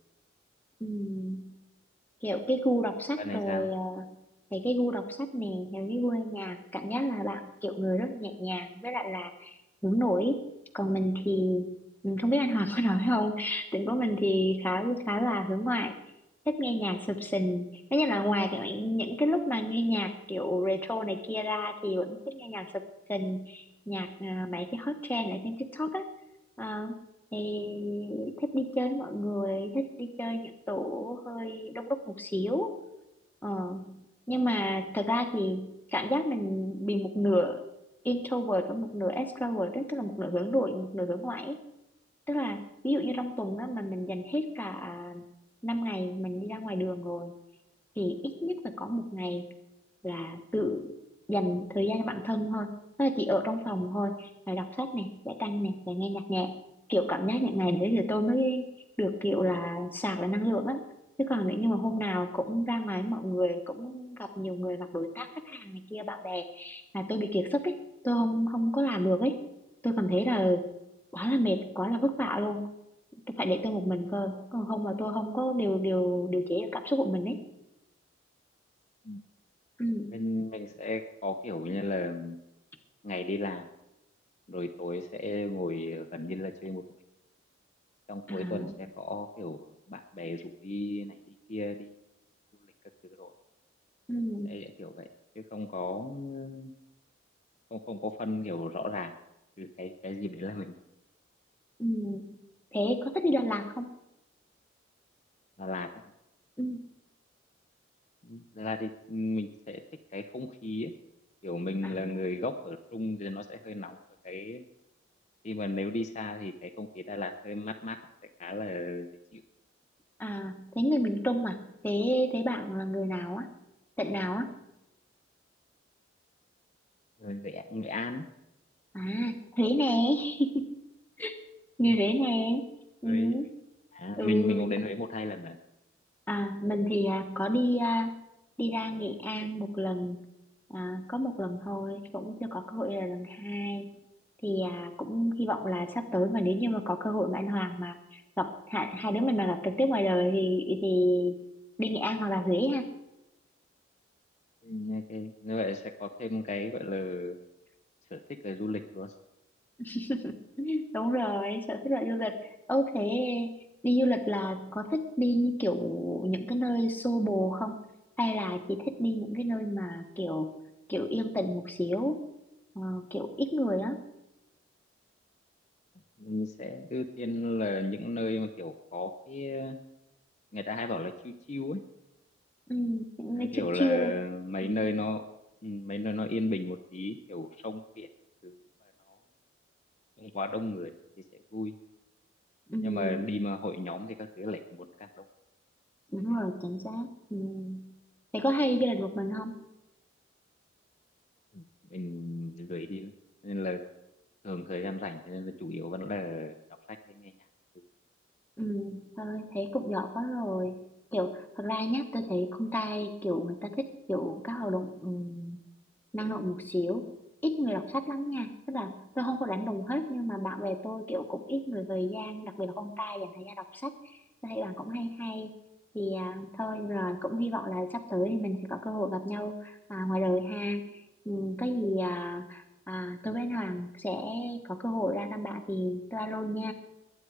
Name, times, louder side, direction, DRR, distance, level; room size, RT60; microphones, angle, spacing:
voice 1, 0.8-1.6 2.2-4.0 4.5-9.5 9.8-10.4 10.7-11.7 12.0-15.9 16.4-22.8 23.1-26.1 26.6-26.9 27.3-32.7 33.4-34.0 34.3-37.6 38.0-41.6 42.3-45.2 45.6-47.3 48.0-49.5 50.0-50.9 51.3-56.6 56.9-58.6 59.0-60.8 61.2-67.8 68.0-69.4 69.8-70.7 71.1-72.7 73.3-77.4 79.8-80.1 88.3-88.9 94.1-94.6 101.8-102.4 102.7-103.9 106.6-106.8 111.8-112.2 120.2-123.5 124.0-124.6 128.9-130.7 131.2-131.3 131.8-132.6 133.0-133.5 134.2-134.7 136.3-138.1 138.6-140.2 140.7-144.0 144.4-151.3 151.8-152.9 159.8-162.4 162.7-163.5 163.8-167.7 168.2-170.5 170.9-172.2 172.7-174.0 182.7-184.1 184.6-184.9 192.7-193.3 196.1-197.9 198.3-199.6 208.6-210.8 211.1-215.6 216.1-217.1 217.4-223.9 224.4-225.5 225.9-230.8 231.2-236.7, equal, 10° left, 5 dB, 1.3 m, -30 dB
voice 2, 3.2-3.7 43.1-43.3 74.3-74.4 79.0-79.2 80.1-82.4 83.0-83.7 84.5-86.8 88.1-92.0 93.0-93.3 94.5-95.1 95.4-96.7 97.7-99.1 99.6-100.7 105.6-105.9 108.2-109.8 110.1-110.9 111.4-114.0 114.2-114.6 115.4-118.0 118.4-119.4 127.2-128.3 133.0-133.3 133.9-135.6 154.6-157.4 158.1-159.1 176.2-179.8 180.5-181.8 183.3-185.2 185.6-188.1 188.4-189.2 190.2-190.9 191.5-191.8 192.8-195.2 201.5-201.6 201.9-203.1 203.4-203.8 204.4-206.6 206.9-207.4, left 2 dB, 35° left, 5 dB, 0.7 m, -35 dB
20.5 x 9.4 x 4.8 m, 0.89 s
head